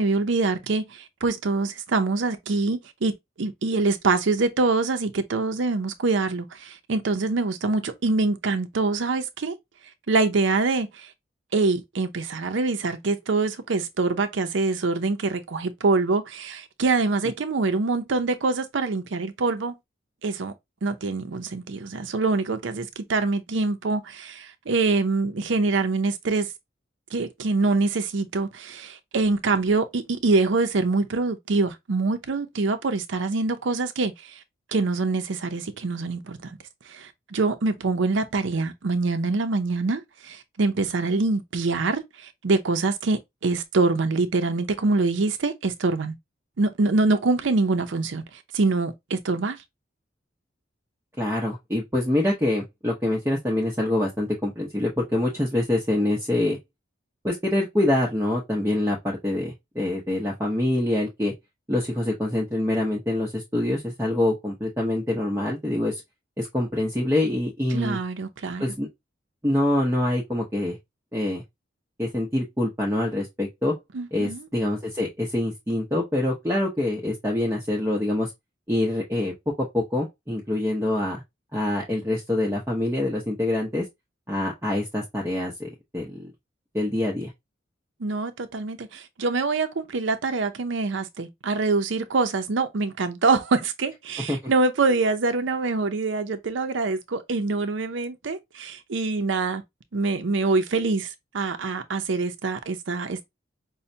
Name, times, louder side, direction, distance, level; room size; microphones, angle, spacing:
voice 1, 0.0-9.5 10.1-11.1 11.5-19.7 20.2-20.5 20.8-26.5 27.1-34.3 34.7-36.6 36.9-46.1 46.6-49.6 67.7-68.6 73.9-74.5 88.0-99.6 99.9-103.3, right 3 dB, 75° right, 0.6 m, -25 dB
voice 2, 51.2-56.6 57.2-61.3 61.7-66.0 66.4-68.0 68.6-68.9 69.4-70.8 71.1-71.4 72.0-73.7 74.1-78.3 78.7-81.2 81.5-83.8 84.3-86.3 86.7-87.3 94.3-94.4, left 1 dB, 15° right, 0.7 m, -25 dB
5.4 x 2.1 x 2.7 m
head